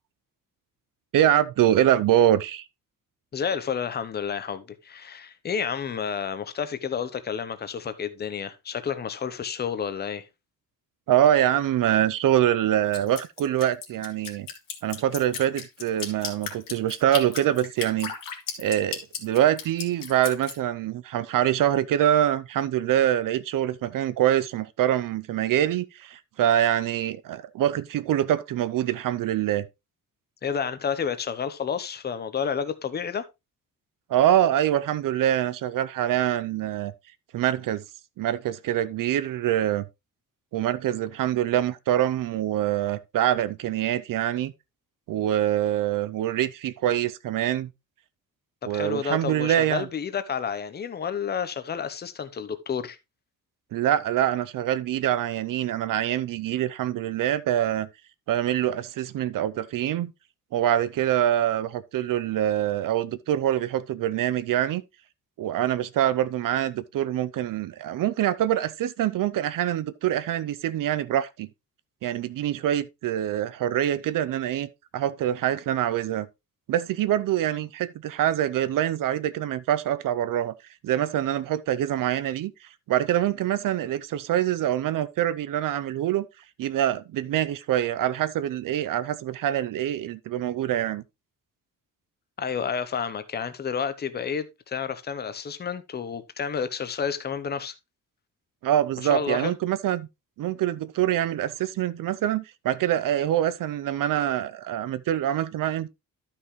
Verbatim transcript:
ايه يا عبدو، ايه الاخبار؟ زي الفل، الحمد لله يا حبي. ايه يا عم، آه، مختفي كده، قلت اكلمك اشوفك ايه الدنيا، شكلك مسحول في الشغل ولا ايه؟ اه يا عم، الشغل ال- واخد كل وقت يعني. انا الفتره اللي فاتت آه، ما ما كنتش بشتغل وكده، بس يعني آه، دلوقتي بعد مثلا ح- حوالي شهر كده الحمد لله لقيت شغل في مكان كويس ومحترم في مجالي. فيعني آه، واخد فيه كل طاقتي ومجهودي الحمد لله. ايه ده، يعني انت دلوقتي بقيت شغال خلاص في موضوع العلاج الطبيعي ده؟ اه ايوه الحمد لله، انا شغال حاليا آه، في مركز مركز كده كبير. آه، ومركز الحمد لله محترم وبأعلى إمكانيات يعني. و... والريت فيه كويس كمان. طب و... حلو ده. والحمد طب لله وشغال يعني. بايدك على عيانين ولا شغال اسيستنت الدكتور؟ لا لا، أنا شغال بإيدي على عيانين. أنا العيان بيجي لي الحمد لله ب... بعمل له أسسمنت أو تقييم. وبعد كده بحط له ال... أو الدكتور هو اللي بيحط البرنامج يعني. وأنا بشتغل برضو معاه. الدكتور ممكن ممكن يعتبر أسيستنت، وممكن أحيانا الدكتور أحيانا بيسيبني يعني براحتي. يعني بيديني شوية آه، حرية كده إن أنا إيه أحط الحاجات اللي أنا عاوزها. بس في برضو يعني حتة حاجة زي جايد لاينز عريضة كده، ما ينفعش أطلع براها. زي مثلا إن أنا بحط أجهزة معينة ليه. وبعد كده ممكن مثلا الاكسرسايزز او المانوال ثيرابي اللي انا اعمله له يبقى بدماغي شويه، على حسب الايه على حسب الحاله الايه اللي تبقى موجوده يعني. ايوه ايوه فاهمك، يعني انت دلوقتي بقيت بتعرف تعمل اسسمنت وبتعمل اكسرسايز كمان بنفسك. اه ما شاء بالظبط، الله، يعني حلو. ممكن مثلا ممكن الدكتور يعمل اسسمنت مثلا. بعد كده آه، هو مثلا لما انا عملت له عملت معاه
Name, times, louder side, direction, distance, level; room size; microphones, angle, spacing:
voice 1, 1.1-2.7 11.1-14.5 14.8-18.1 18.6-29.6 34.1-36.9 37.3-37.8 38.2-39.9 40.5-44.5 45.1-47.7 48.7-49.9 53.7-57.9 58.3-60.1 60.5-64.8 65.4-71.5 72.0-76.3 76.7-80.5 80.8-82.5 82.9-86.3 86.6-91.0 98.6-100.1 100.4-105.9, right 11 dB, 70° right, 0.6 m, -25 dB
voice 2, 3.3-10.3 30.4-33.2 48.7-53.0 92.4-97.8 99.1-99.5, left 7 dB, 30° left, 0.7 m, -30 dB
Drip, 12.9-20.5, left 7 dB, 70° left, 2.2 m, -35 dB
12.0 x 5.7 x 3.1 m
wide cardioid pair, 175°, 34 cm